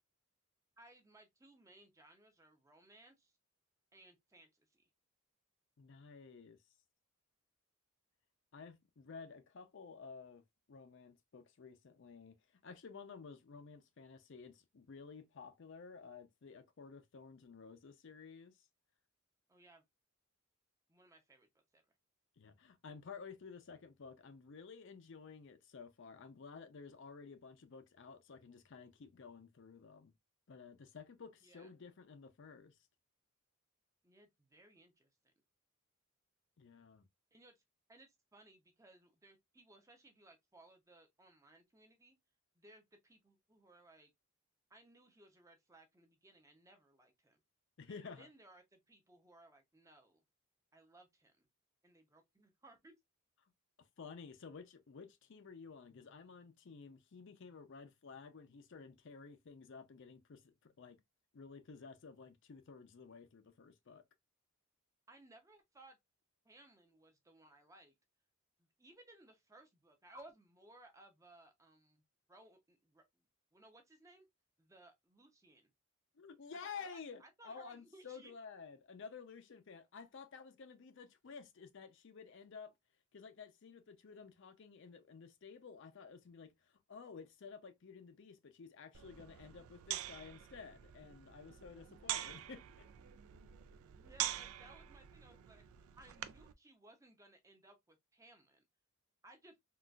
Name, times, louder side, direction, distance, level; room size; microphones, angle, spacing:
voice 1, 0.8-3.3 3.9-4.9 19.5-19.8 20.9-21.8 31.4-31.7 34.0-35.1 37.3-37.6 37.9-42.2 42.5-44.1 44.7-47.4 47.9-50.2 50.7-51.5 51.8-52.9 65.1-66.0 66.4-67.9 68.8-72.0 72.3-73.2 73.5-74.3 74.6-75.7 76.6-78.3 94.0-95.6 96.0-98.6 99.2-99.5, right 2 dB, 15° right, 0.6 m, -62 dB
voice 2, 5.8-6.6 8.5-10.4 10.7-12.3 12.6-18.7 22.4-30.1 30.5-32.8 36.6-37.1 47.8-48.3 53.8-61.0 61.3-64.0 76.2-82.7 83.1-92.9, left 5 dB, 55° left, 0.5 m, -53 dB
sound 1, 88.9-96.5, right 12 dB, 75° right, 0.3 m, -45 dB
3.8 x 2.4 x 2.2 m
head